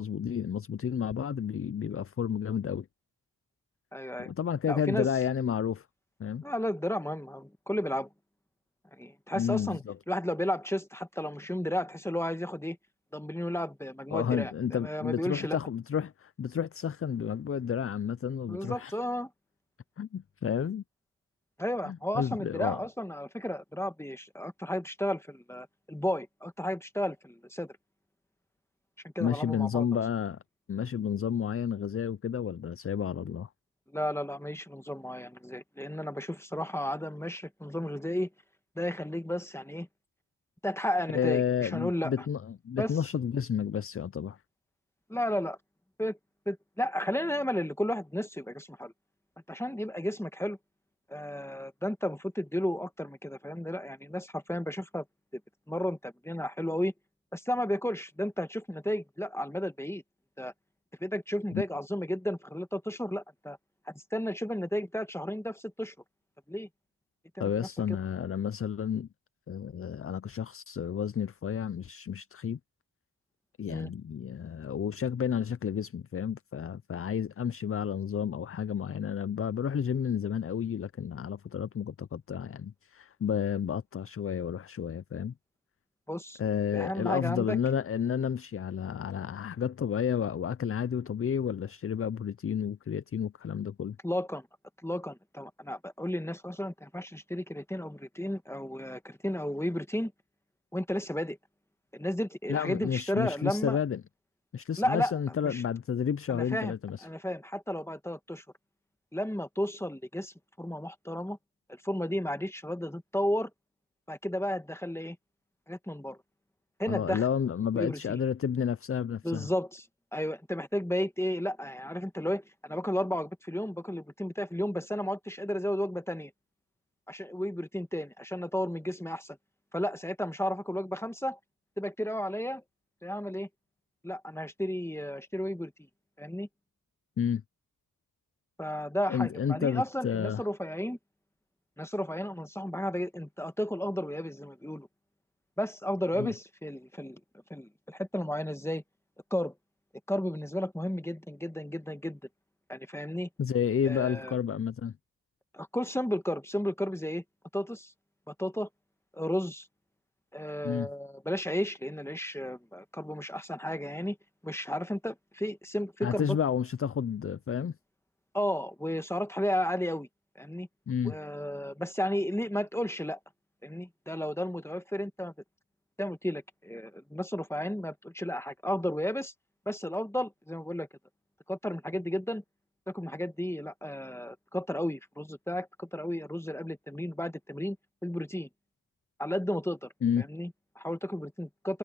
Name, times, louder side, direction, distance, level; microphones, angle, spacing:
voice 1, 0.0-2.9 4.3-5.9 6.2-6.4 9.3-10.0 14.1-19.0 20.0-20.8 21.8-22.8 29.2-30.4 30.7-33.5 41.1-44.4 61.5-61.6 67.4-69.1 69.5-72.6 73.6-85.3 86.4-94.0 102.5-104.0 104.5-107.1 116.9-119.5 137.2-137.4 139.1-140.4 146.2-146.3 153.4-155.0 160.6-160.9 166.0-167.7 170.9-171.1 190.0-190.3, left 8 dB, 35° left, 0.4 m, -31 dB
voice 2, 3.9-4.3 4.7-5.1 6.4-8.1 9.0-12.8 13.1-15.6 18.5-19.3 21.6-27.7 29.1-29.8 33.9-38.3 38.7-39.9 40.6-42.1 42.8-42.9 45.1-45.6 46.0-46.2 46.5-48.9 49.5-50.6 51.1-55.0 55.7-56.9 57.3-60.0 60.4-60.5 61.0-63.6 63.9-65.9 66.5-66.7 67.3-67.7 73.7-73.9 86.1-86.4 86.7-87.6 94.0-94.5 94.8-100.1 100.7-101.4 101.9-103.8 104.8-105.1 105.4-105.6 106.3-106.7 107.0-108.4 109.1-111.4 111.8-113.5 114.1-115.2 115.7-116.2 116.8-117.2 117.7-118.2 119.2-119.9 120.1-126.3 127.1-129.4 129.7-131.4 131.8-132.6 133.0-133.5 134.0-135.7 136.2-136.5 138.6-141.0 141.8-144.9 145.6-147.2 147.5-148.8 149.3-149.5 150.1-152.2 152.7-153.3 153.8-154.3 155.5-157.2 157.5-157.9 158.3-158.7 159.1-159.7 160.3-164.2 164.4-166.4 168.3-170.1 170.4-170.7 171.0-173.2 173.6-175.3 176.0-179.3 179.7-180.9 181.5-182.4 182.9-187.8 188.0-188.5 189.2-189.9 190.2-191.8, left 1 dB, 5° left, 1.5 m, -33 dB
wide cardioid pair, 80°, 39 cm